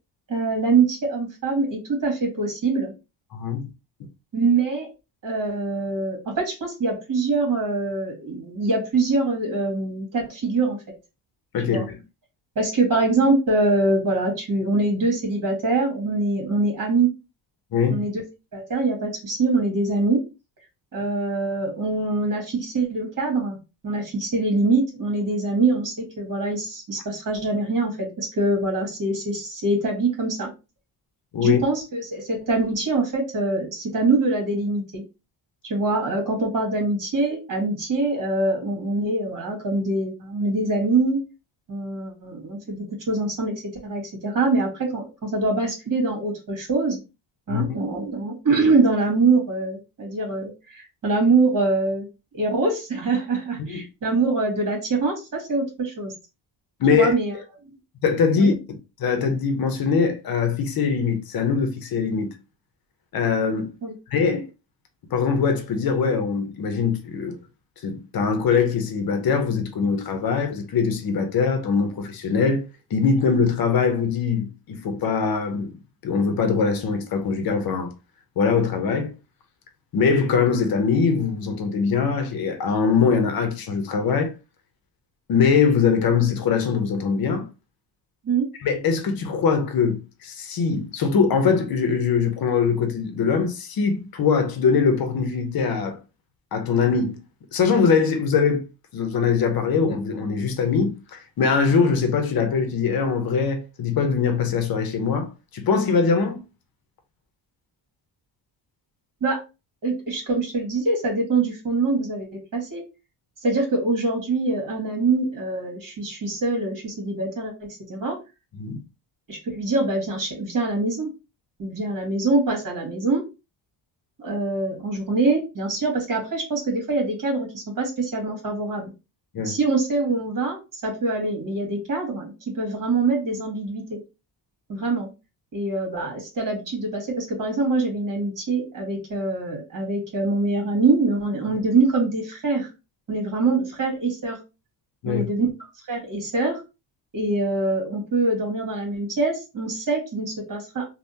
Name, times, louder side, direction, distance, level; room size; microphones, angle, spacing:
voice 1, 0.3-2.9 4.3-4.9 5.2-10.8 11.7-11.9 12.6-17.1 17.9-18.2 18.5-20.2 20.9-23.6 23.8-30.5 31.4-35.0 35.6-41.2 41.7-47.0 47.5-52.1 52.3-56.1 56.9-57.3 58.4-58.5 63.8-63.9 88.2-88.5 109.2-109.4 109.8-112.3 112.5-112.8 113.4-118.2 119.3-121.1 121.6-123.2 124.2-128.9 129.4-134.0 134.7-135.1 135.5-142.7 143.1-144.4 145.1-146.6 147.1-150.9, right 3 dB, 45° right, 1.7 m, -24 dB
voice 2, 3.3-3.7 11.5-12.0 17.7-18.0 31.3-31.6 47.5-47.7 53.7-53.8 56.8-57.1 58.0-62.3 63.1-63.7 64.1-64.5 65.1-67.4 67.8-72.6 72.9-75.7 76.0-77.9 78.4-79.1 79.9-84.3 85.3-87.5 88.6-96.0 96.5-97.2 97.5-98.6 98.9-106.4 118.6-118.8 129.3-129.6 145.0-145.3, left 5 dB, 50° left, 0.9 m, -22 dB
3.4 x 2.4 x 2.8 m
cardioid pair, 110°, 45 cm